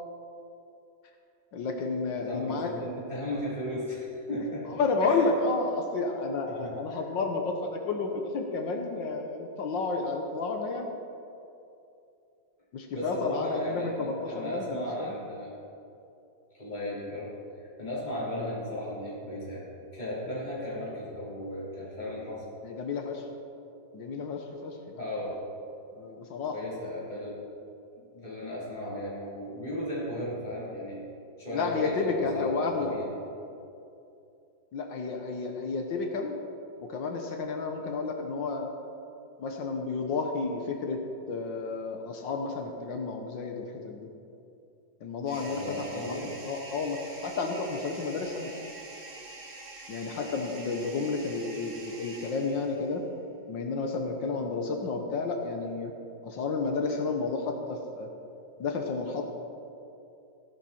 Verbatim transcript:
لكن انا صاحبك معاك. صدق اتهمك في الوسط. اه ما انا بقول لك، اه اصلي انا انا هتمرمط وادفع ده كله وفي الاخر كمان آه، طلعوا يعني طلعوا نيا. مش كفايه بس والله اقول لك طلعنا نيا ب حاجه، تمنتاشر انا مليون مش اسمع كده؟ عن، الله يعينك يا رب. انا اسمع عن بلهى بصراحه ان هي كويسه يعني، كبلهى كماركت او كفعلا محافظه. هي جميله فشخ، جميله فشخ فشخ يعني. اه آه، بصراحه. كويسه، ده ال- ده اللي انا اسمعه يعني، و- وبيقولوا زي القاهره فاهم يعني، شويه لا هي حاجات تيبيكال رخيصه او اغلى. وطبيعي. لا هي هي هي تيبيكال. وكمان السكن هنا أنا ممكن اقول لك ان هو مثلا بيضاهي فكره آه، اسعار مثلا التجمع وزايد والحتت دي. الموضوع عندنا فتح بمراحل، اه اه والله. حتى على فكره في مصاريف المدارس اقل. يعني حتى ب- بجمله ال ال الكلام يعني كده. بما اننا مثلا بنتكلم عن دراستنا وبتاع، لا يعني اسعار المدارس هنا الموضوع حتى في داخل في مرحله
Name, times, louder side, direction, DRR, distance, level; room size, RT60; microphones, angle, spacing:
voice 1, 1.5-2.7 4.7-10.9 12.7-15.1 22.6-23.2 23.9-25.0 26.0-26.6 31.5-33.0 34.7-36.4 36.8-38.7 39.4-41.0 41.3-44.1 45.0-48.5 49.9-53.0 53.5-55.9 56.2-58.1 58.6-59.2, left 3 dB, 70° left, 3 dB, 1.8 m, -31 dB
voice 2, 2.2-4.8 5.1-5.2 6.5-7.0 12.9-15.5 16.5-17.3 17.6-19.7 19.9-22.4 25.0-25.4 26.5-27.4 28.0-31.1 31.4-33.1 45.3-46.3, left 1 dB, 20° left, -8 dB, 4.0 m, -36 dB
sound 1, 45.3-53.0, right 3 dB, 50° right, 2.1 m, -45 dB
17.0 x 11.0 x 4.4 m, 2.7 s
omnidirectional pair, 2.1 m